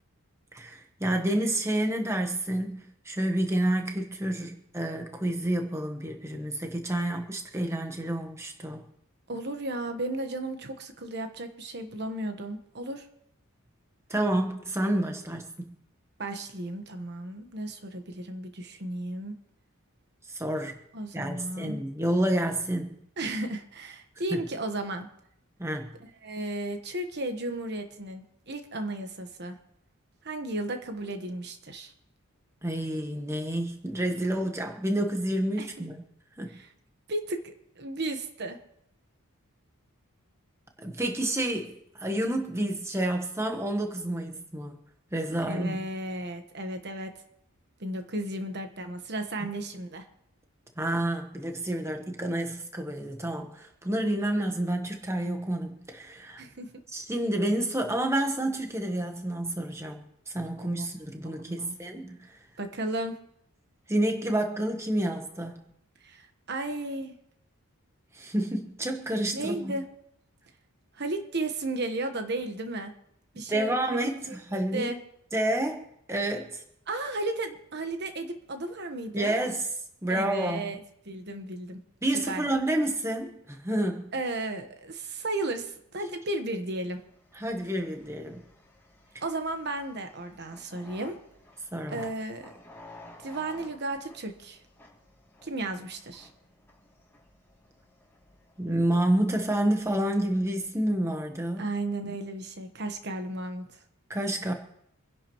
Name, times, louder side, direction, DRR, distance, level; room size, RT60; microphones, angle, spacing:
voice 1, 0.5-8.8 14.1-15.7 20.3-20.8 21.1-23.0 24.3-24.4 25.6-25.9 32.6-36.0 36.4-36.5 40.8-44.8 45.1-45.9 50.8-56.4 56.9-62.4 63.9-65.6 68.1-69.8 73.5-74.9 75.3-75.8 76.1-76.6 79.1-79.7 80.0-80.8 82.0-84.1 87.3-88.4 91.7-92.0 98.6-101.7 104.1-104.5, right 1 dB, 10° right, 4 dB, 1.1 m, -29 dB
voice 2, 9.3-13.1 16.2-19.4 20.9-21.8 23.2-25.1 26.0-29.6 30.2-31.9 35.6-35.8 36.5-36.7 37.1-38.6 45.4-47.1 47.8-50.1 56.4-56.7 60.7-60.9 61.4-61.8 62.6-63.1 66.0-67.2 69.3-69.8 70.9-72.9 73.3-75.0 76.9-79.4 80.1-80.7 81.1-81.8 82.3-82.4 84.1-87.0 89.2-91.2 91.9-92.5 93.2-94.6 95.4-96.3 101.6-103.7, right 2 dB, 50° right, 6 dB, 1.2 m, -34 dB
sound 1, 87.0-100.9, left 1 dB, 10° left, 2.7 m, -54 dB
26.5 x 11.0 x 3.1 m, 0.76 s
head